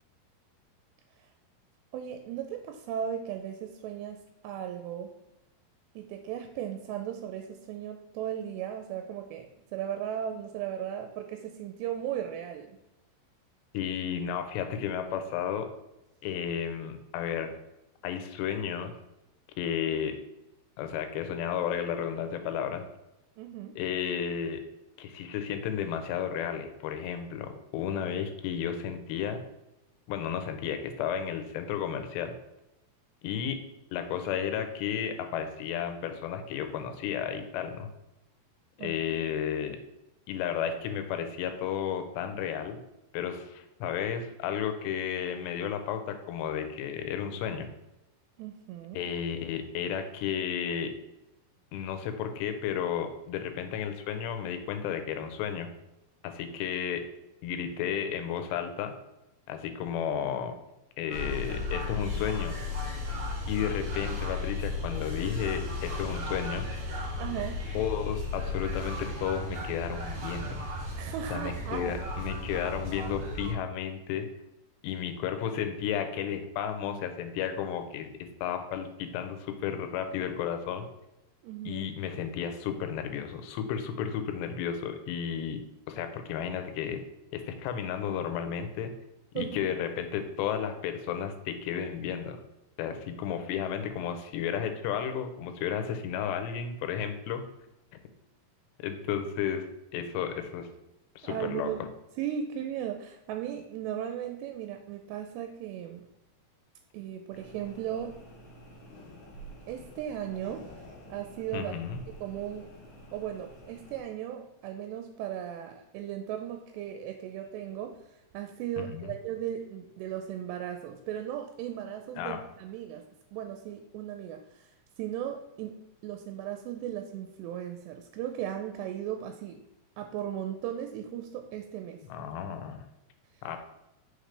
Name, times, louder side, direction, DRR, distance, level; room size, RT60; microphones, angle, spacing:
voice 1, 1.9-4.2 4.4-5.1 6.0-12.8 23.4-23.8 38.8-39.0 48.4-49.0 67.2-67.6 70.9-72.0 81.4-81.9 89.3-89.6 101.2-101.8 102.2-106.1 106.9-108.2 109.7-110.8 111.1-111.7 112.2-112.7 113.1-123.0 123.3-125.8 126.0-129.6 130.0-132.0, right 10 dB, 85° right, 5 dB, 2.7 m, -36 dB
voice 2, 13.7-15.7 16.2-17.5 18.0-19.0 19.6-20.2 20.8-22.8 23.8-24.6 25.0-29.4 30.1-32.3 33.2-33.6 33.9-37.9 38.8-39.8 40.3-42.8 43.1-47.7 48.9-50.9 51.7-55.7 56.2-57.1 57.4-58.9 59.5-60.5 61.0-62.6 63.5-66.7 67.7-70.6 71.3-74.3 74.8-80.9 81.7-85.6 85.9-87.0 87.3-88.9 89.4-92.4 92.8-97.5 98.8-99.7 99.9-100.7 101.2-101.9 111.5-112.0 118.9-119.1 122.2-122.4 132.1-132.9 133.4-133.6, left 8 dB, 85° left, 7 dB, 2.8 m, -33 dB
sound 1, 61.1-73.5, left 2 dB, 65° right, 3.2 m, -35 dB
sound 2, 107.3-114.0, equal, 60° left, 2.0 m, -49 dB
6.1 x 5.1 x 3.2 m, 0.91 s
omnidirectional pair, 4.8 m